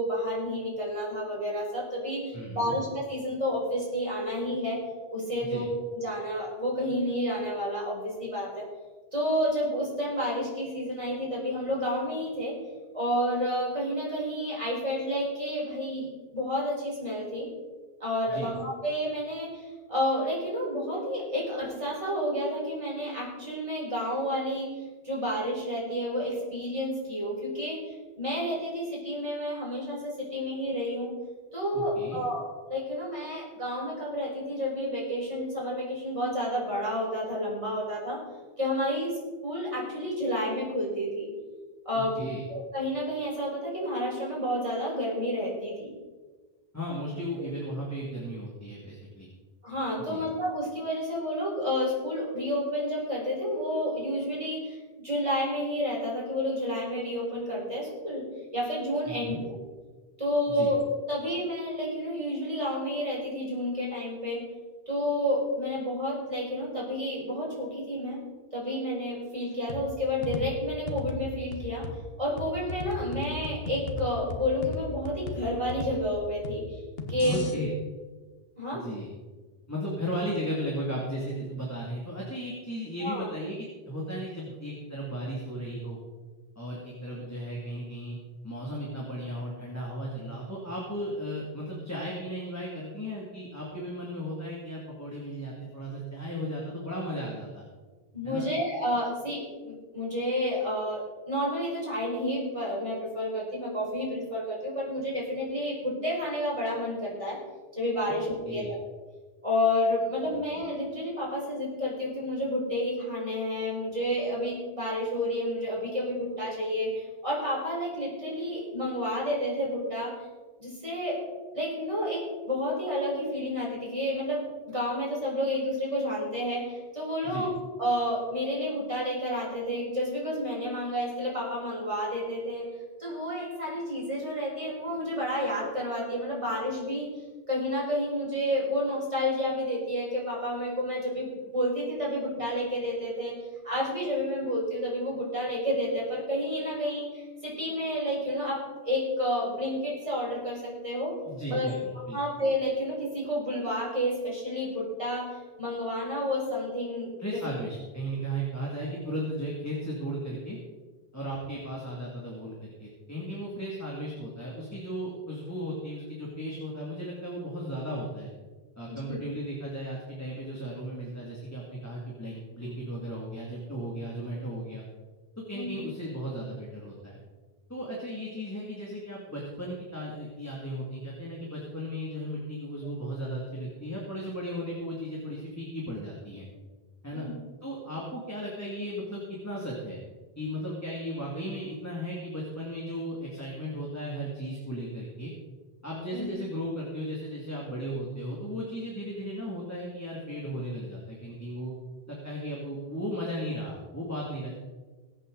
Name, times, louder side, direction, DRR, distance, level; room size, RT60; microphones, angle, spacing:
voice 1, 0.0-4.8 5.1-8.7 9.1-12.5 12.9-17.5 18.0-31.2 31.5-38.2 38.6-41.3 41.8-42.2 42.5-45.9 49.6-58.2 58.5-59.5 60.2-60.8 61.1-64.4 64.9-68.2 68.5-71.9 72.2-76.8 77.1-77.5 78.6-78.8 83.0-83.3 98.1-107.4 107.7-108.8 109.4-120.1 120.6-121.2 121.5-127.5 127.8-132.7 133.0-137.1 137.5-143.4 143.6-151.1 151.5-157.4 168.9-169.2 175.5-175.8 187.1-187.4 196.1-196.3, equal, 30° right, -4 dB, 5.1 m, -30 dB
voice 2, 2.3-2.7 5.5-5.6 18.3-18.5 31.7-32.2 41.9-42.4 46.7-49.3 50.0-50.2 59.1-59.4 60.5-60.7 77.2-77.7 78.7-79.1 79.7-86.0 86.6-88.2 88.4-97.6 98.2-98.5 108.1-108.7 110.3-110.4 127.2-127.5 151.3-152.2 157.2-160.6 161.1-168.3 168.8-174.8 175.5-177.2 177.7-186.4 187.0-187.3 187.6-190.0 190.4-195.3 195.8-201.7 202.1-204.5, equal, 15° left, -4 dB, 2.4 m, -35 dB
sound 1, 69.7-77.5, left 3 dB, 70° left, 1.5 m, -37 dB
22.5 x 8.4 x 4.0 m, 1.3 s
omnidirectional pair, 1.0 m